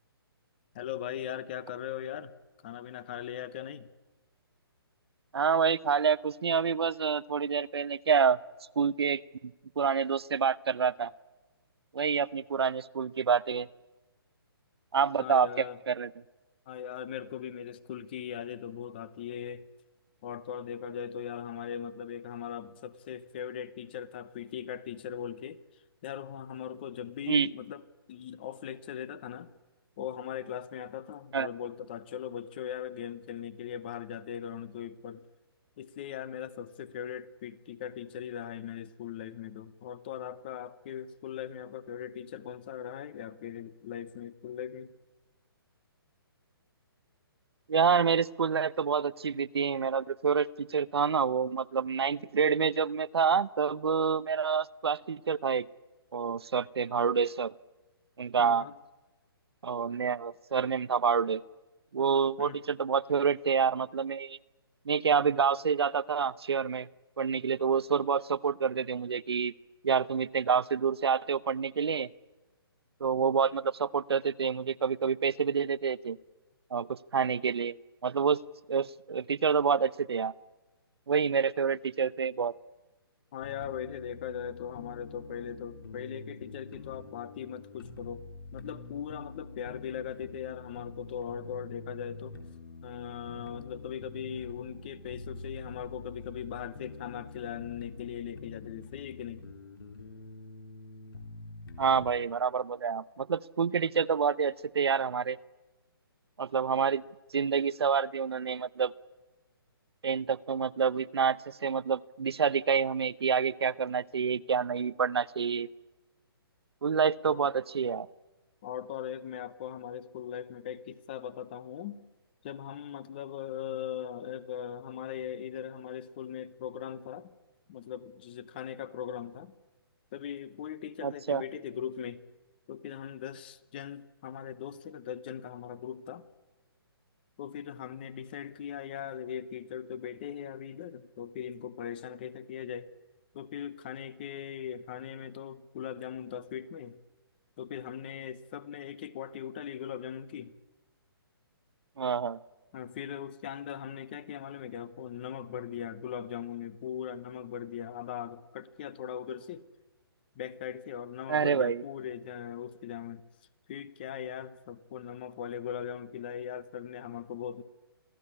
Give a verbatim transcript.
Hello भाई यार, क्या कर रहे हो यार? खाना पीना खा लिया क्या नहीं? हाँ भाई, खा लिया। कुछ नहीं, अभी बस अ, थोड़ी देर पहले क्या, स्कूल के एक पुराने दोस्त से बात कर रहा था। वही अपनी पुरानी स्कूल की बातें। आप हाँ बताओ, आप क्या यार। कर रहे थे? हाँ यार, मेरे को भी मेरे स्कूल की यादें तो बहुत आती है। और तो और देखा जाए तो यार, हमारे मतलब एक हमारा सबसे फेवरेट टीचर था, पीटी का टीचर बोल के। यार वो हमारे को जब भी हम्म। मतलब ऑफ लेक्चर रहता था ना, वो हमारे क्लास में आता था और हाँ। बोलता था चलो बच्चों यार गेम खेलने के लिए बाहर जाते हैं ग्राउंड के ऊपर। इसलिए यार मेरा सबसे फेवरेट पीटी का टीचर ही रहा है मेरे स्कूल लाइफ में तो। और तो और आपका, आपके स्कूल लाइफ में आपका फेवरेट टीचर कौन सा रहा है क्या आपके लाइफ में, स्कूल लाइफ में? यार, मेरी स्कूल लाइफ तो बहुत अच्छी बीती है। मेरा जो फेवरेट टीचर था ना, वो मतलब नाइन्थ ग्रेड में जब मैं था, तब मेरा क्लास टीचर था एक। वो सर थे, भारूडे सर। उनका हाँ। सरनेम था बारोडे। वो वो हम्म। टीचर तो बहुत फेवरेट थे यार। मतलब मैं मैं क्या, अभी गांव से जाता था शहर में पढ़ने के लिए, तो वो सर बहुत सपोर्ट करते थे मुझे कि यार तुम इतने गांव से दूर से आते हो पढ़ने के लिए। तो वो बहुत मतलब सपोर्ट करते थे मुझे, कभी कभी पैसे भी दे देते थे अ, कुछ खाने के लिए। मतलब वो टीचर तो बहुत अच्छे थे यार। वही मेरे फेवरेट टीचर थे बहुत। हाँ यार, वैसे देखा जाए तो हमारे तो पहले तो पहले के टीचर की तो आप बात ही मत कुछ करो। मतलब पूरा मतलब प्यार भी लगाते थे यार हमारे को तो। और तो और देखा जाए तो अ, मतलब कभी कभी उनके पैसों से ही हमारे को कभी कभी बाहर से खाना खिलाने के लिए लेके जाते थे, सही है कि नहीं? हाँ भाई, बराबर बोले आप। मतलब स्कूल के टीचर तो बहुत ही अच्छे थे यार हमारे। मतलब हमारी जिंदगी संवार दी उन्होंने। मतलब टेन तक तो मतलब इतना अच्छे से मतलब दिशा दिखाई हमें कि आगे क्या करना चाहिए, क्या नहीं पढ़ना चाहिए। स्कूल लाइफ तो बहुत अच्छी है यार। और तो और एक मैं आपको हमारे स्कूल लाइफ में का एक किस्सा बताता हूँ। जब हम मतलब अ, एक अ, हमारे ये- इधर हमारे स्कूल में एक प्रोग्राम था, मतलब जिसे खाने का प्रोग्राम था। तभी पूरी टीचर्स ऐसे अच्छा। बैठे थे ग्रुप में। तो फिर हम दस जन, हमारे दोस्त थे ना, दस जन का हमारा ग्रुप था। तो फिर हमने डिसाइड किया यार ये टीचर तो बैठे हैं अभी इधर, तो फिर इनको परेशान कैसे किया जाए। तो फिर खाने के खाने में तो गुलाब जामुन था स्वीट में। तो फिर हमने सब ने एक एक वाटी उठा ली गुलाब जामुन की। हाँ हाँ। हाँ, फिर उसके अंदर हमने क्या किया मालूम है क्या आपको? नमक भर दिया गुलाब जामुन में, पूरा नमक भर दिया, आधा कट किया थोड़ा उधर से बैक साइड से, और नमक भर अरे दिया भाई। पूरे जा, उसके जामुन। फिर क्या यार, सबको नमक वाले गुलाब जामुन खिलाए यार सर ने, हमारे को बहुत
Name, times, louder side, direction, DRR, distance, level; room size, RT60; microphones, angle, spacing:
voice 1, 0.7-2.3 2.6-3.9 15.2-15.8 16.7-19.6 20.2-25.6 26.0-27.8 28.1-29.5 30.0-35.2 35.8-44.9 58.4-58.7 62.4-62.6 83.3-92.4 92.8-99.4 117.3-117.5 118.6-122.0 122.4-127.3 127.7-129.5 130.1-132.2 132.7-136.3 137.4-142.9 143.3-147.0 147.6-150.5 152.7-159.6 160.3-163.2 163.7-167.6, left 9 dB, 25° left, 16 dB, 0.8 m, -39 dB
voice 2, 5.3-8.4 8.8-11.1 11.9-13.7 14.9-15.5 15.9-16.1 27.3-27.5 31.3-31.5 47.7-55.7 56.1-57.5 58.2-58.6 59.6-61.4 61.9-64.4 64.9-66.9 67.2-69.5 69.8-72.1 73.0-76.2 76.7-77.8 78.0-78.4 78.7-80.3 81.1-82.5 101.8-105.4 106.4-107.0 107.3-108.9 110.0-115.7 116.8-118.1 131.0-131.4 152.0-152.4 161.3-161.8, right 6 dB, 85° right, 17 dB, 0.8 m, -28 dB
sound 1, 83.4-102.1, left 3 dB, 60° left, 3.6 m, -46 dB
27.0 x 16.0 x 9.8 m, 1.1 s
hypercardioid pair, 170°, 13 cm